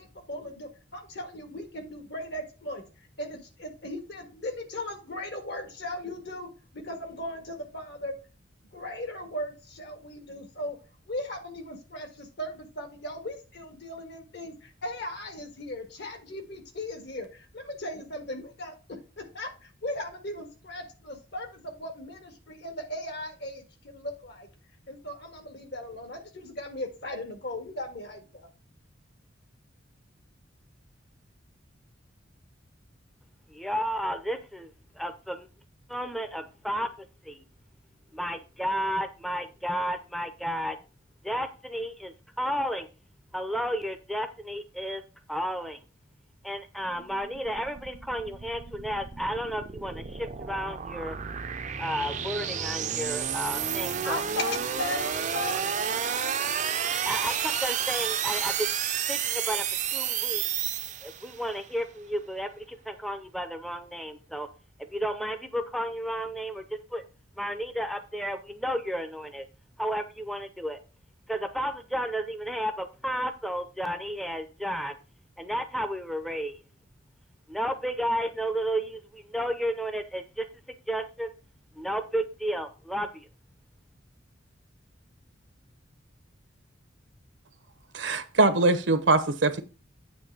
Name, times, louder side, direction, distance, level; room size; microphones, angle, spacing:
voice 1, 0.0-8.1 8.7-10.8 11.1-24.5 24.8-28.4 54.0-56.7, left 1 dB, 60° left, 1.7 m, -37 dB
voice 2, 33.5-34.7 35.0-35.5 35.9-36.9 37.2-37.4 38.1-40.8 41.2-42.9 43.3-45.0 45.3-45.8 46.4-51.2 51.8-54.2 57.0-58.7 59.1-60.4 61.0-64.5 64.9-67.0 67.4-69.4 69.8-70.8 71.3-75.0 75.4-76.6 77.5-80.5 80.9-81.3 81.8-83.3, equal, ahead, 0.7 m, -32 dB
sound 1, 46.9-61.4, right 8 dB, 40° right, 0.6 m, -31 dB
voice 3, 87.9-89.6, right 3 dB, 70° right, 0.9 m, -22 dB
8.6 x 3.2 x 6.5 m
head